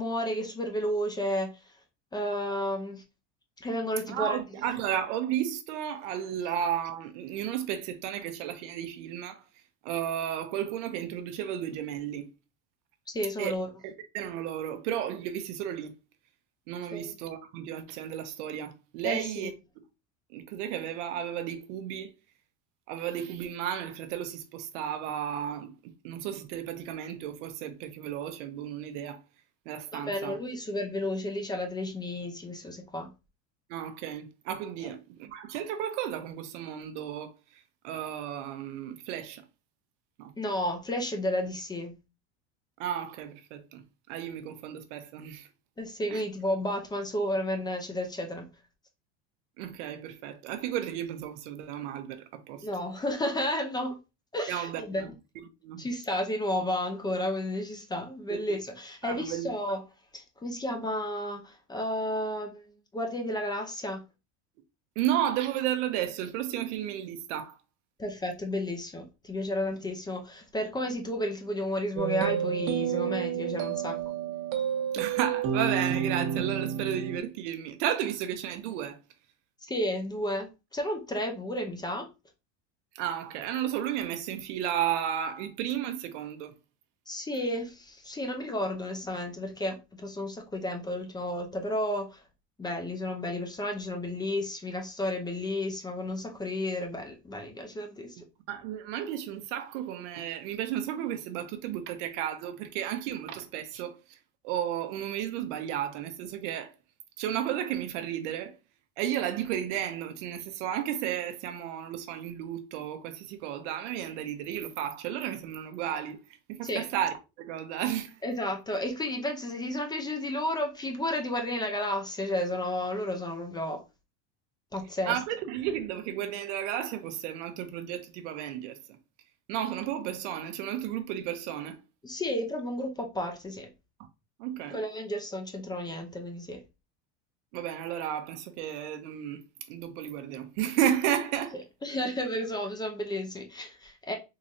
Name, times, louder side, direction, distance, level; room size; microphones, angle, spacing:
voice 1, 0.0-1.5 2.1-3.0 3.6-4.4 13.1-13.7 16.9-17.1 19.0-19.5 29.9-33.1 34.8-34.9 40.4-42.0 45.8-48.5 52.6-54.0 54.3-55.0 55.8-59.8 60.1-62.6 62.9-64.0 68.0-74.0 79.6-82.1 87.1-92.2 92.6-98.2 116.6-116.9 118.2-123.8 124.7-125.2 132.0-133.7 134.7-136.6 141.8-144.1, left 1 dB, 10° left, 0.6 m, -32 dB
voice 2, 4.1-9.4 9.8-12.3 13.4-13.6 13.8-16.0 16.7-19.5 20.3-22.1 22.9-29.2 29.7-30.4 33.7-39.4 40.2-40.3 42.8-45.5 46.1-46.2 49.6-52.7 54.5-55.1 55.6-55.9 58.3-58.6 59.0-59.5 65.0-67.6 74.9-79.0 82.9-86.5 98.5-104.2 104.4-106.7 107.2-108.6 109.0-116.2 116.5-118.2 125.1-128.8 129.5-131.8 134.4-134.8 137.5-139.4 139.7-141.6, right 10 dB, 75° right, 0.8 m, -33 dB
sound 1, 72.0-77.2, right 9 dB, 55° right, 1.1 m, -30 dB
3.8 x 3.1 x 2.6 m
supercardioid pair, 135°, 36 cm